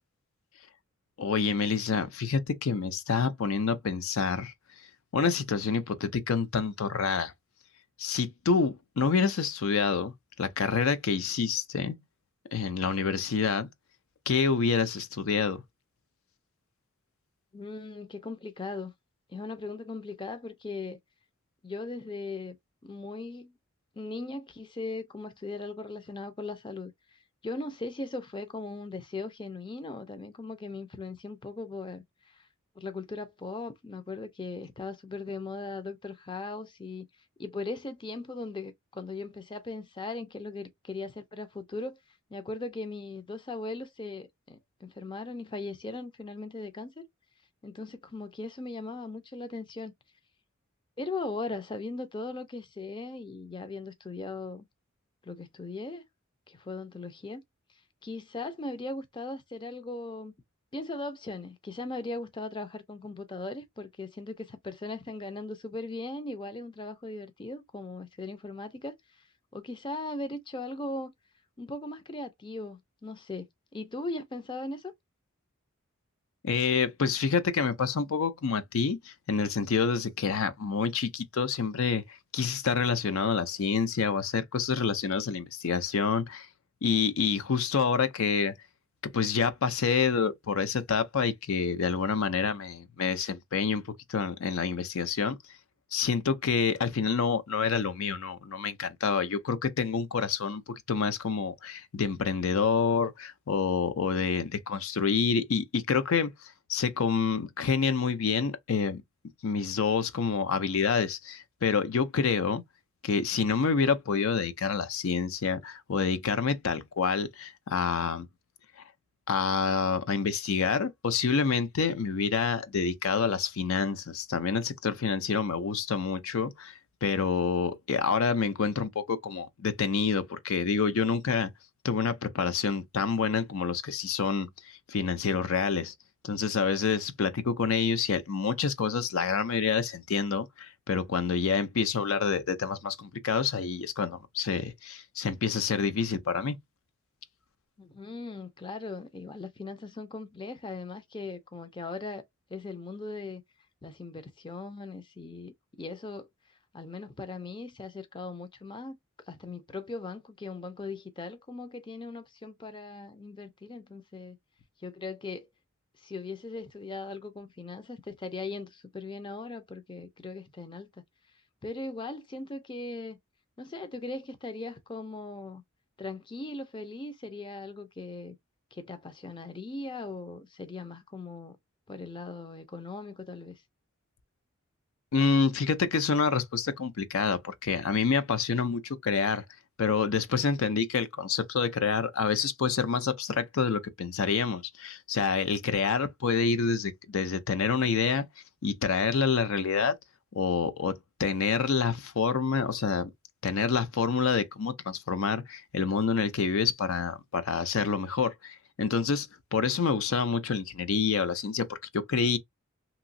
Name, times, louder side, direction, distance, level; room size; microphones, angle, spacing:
voice 1, 1.2-4.5 5.1-7.3 8.0-12.0 12.5-13.7 14.3-15.6 76.4-86.5 86.8-88.5 89.0-95.4 95.9-106.3 106.7-109.0 109.4-112.6 113.0-118.3 119.3-131.5 131.8-135.9 136.2-146.6 185.1-189.4 189.8-198.3 198.6-200.0 200.4-203.1 203.4-209.3 209.5-211.7 211.9-212.4, left 5 dB, 85° left, 0.5 m, -27 dB
voice 2, 17.5-18.9 19.3-21.0 21.6-22.6 22.8-23.5 24.0-32.5 32.8-37.1 37.4-47.0 47.6-49.9 51.0-54.7 55.2-56.0 56.5-57.4 58.0-60.3 60.7-69.3 69.5-71.1 71.6-73.5 73.7-74.9 147.8-152.2 152.5-153.4 153.8-159.0 159.3-164.4 164.8-165.5 166.0-170.9 171.6-173.2 173.6-175.6 176.0-178.4 178.7-181.6 181.9-183.6, left 3 dB, 25° left, 0.4 m, -39 dB
3.0 x 2.6 x 2.5 m
head